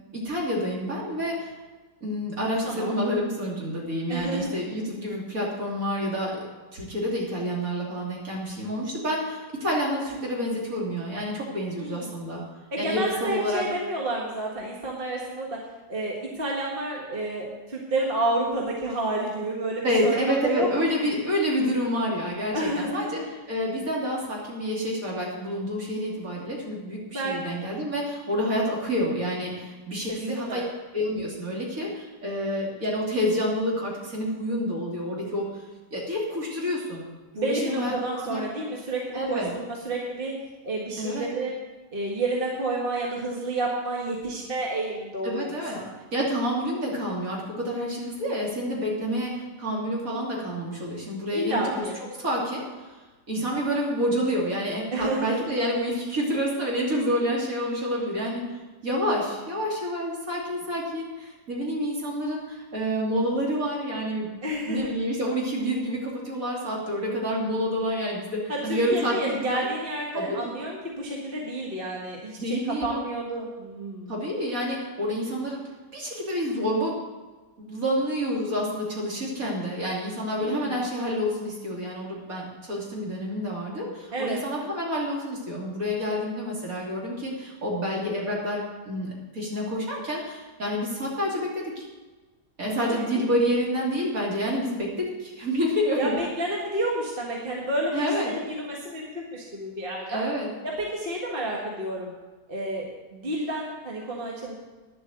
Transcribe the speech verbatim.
İtalya'dayım ben ve, ımm, Tamam. araştırmalarım sonucunda diyeyim, yani, işte, YouTube gibi bir platform var ya da Türkiye'de de İtalyanlarla falan denk gelmişliğim olmuştu. Ben İtalyanları Türklere benzetiyorum ya. Yani çok benziyoruz aslında. E, Yani genelde yapısal de hep şey olarak. demiyorlar mı zaten insanlar arasında da, eee, İtalyanlar, eee, Türklerin Avrupa'daki hâli gibi böyle bir Evet, evet, söylem de evet. yok mu? Öyle bir öyle bir durum var ya gerçekten. Sadece, eee, bizden daha sakin bir yaşayış var belki bulunduğu şehir itibariyle. Çünkü büyük bir şehirden Belki. geldim ve orada hayat akıyor. Yani bir şekilde hatta Kesinlikle. yakalayamıyorsun öyle ki. Eee, yani o tez canlılık artık senin huyun da oluyor. Oradaki o ya hep koşturuyorsun. Bu Belli bir işin noktadan sonra değil mi? Sürekli bir Evet. koşturma, sürekli bir, eee, bir Evet. şeyleri, eee, yerine koyma ya da hızlı yapma, yetişme eğiliminde oluyor Evet, evet. insan. Ya tahammülün de kalmıyor. Artık o kadar her şey hızlı ya, senin de beklemeye tahammülün falan da kalmamış oluyor. Şimdi buraya gelince İllaki. burası çok sakin. İnsan bir böyle bir bocalıyor. Yani en belki de yani bu iki kültür arasında beni en çok zorlayan şey olmuş olabilir. Yani yavaş, yavaş yavaş, sakin sakin, ne bileyim insanların, eee, molaları var yani ne bileyim işte on iki bir gibi kapatıyorlar, saat dörde kadar moladalar yani bizde Ha, hani yarım Türkiye'de saat. geldiğin yerde Tabii. anlıyorum ki bu şekilde değildi yani. Hiçbir şey Değil, değil. kapanmıyordu. Hımm. Tabii, yani orada insanların bir şekilde biz zorbalanıyoruz aslında çalışırken de. Yani insanlar böyle hemen her şey hallolsun istiyordu. Yani orada ben çalıştığım bir dönemim de vardı. Orada Evet. insanlar hemen hallolsun istiyor. Ama buraya geldiğimde mesela gördüm ki o belge, evraklar, ımm, peşinde koşarken yani biz saatlerce bekledik. Yani sadece dil bariyerinden değil bence yani biz bekledik. Ya, Bilmiyorum. beklenebiliyormuş demek, hani, böyle bir Evet. işlerin yürümesi mümkünmüş gibi bir yerden. Evet. Ya, peki şeyi de merak ediyorum, eee, dilden, hani, konu açıldı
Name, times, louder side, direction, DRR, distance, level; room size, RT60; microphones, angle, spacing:
voice 1, 0.0-1.5 2.0-6.4 6.7-12.4 12.8-13.7 19.8-30.6 30.9-35.6 35.9-37.0 37.4-38.4 39.1-39.5 41.0-41.3 45.2-45.8 46.1-51.8 52.2-53.0 53.3-64.4 64.7-69.7 70.1-70.5 72.4-73.0 74.1-75.6 75.9-77.0 77.7-91.8 92.6-96.2 97.9-98.3 100.1-100.5, equal, 50° right, -3 dB, 3.3 m, -28 dB
voice 2, 2.6-2.9 4.1-4.5 11.8-12.1 12.7-15.6 15.9-20.9 22.5-23.1 27.1-27.6 30.1-30.6 37.3-40.3 40.6-41.5 41.9-45.9 51.3-52.0 54.9-55.4 64.4-64.9 68.5-74.1 80.4-80.8 84.1-84.4 92.8-93.3 96.0-100.2 100.6-102.1 102.5-104.5, right 1 dB, 30° right, -2 dB, 1.8 m, -30 dB
10.5 x 7.8 x 7.9 m, 1.3 s
omnidirectional pair, 1.9 m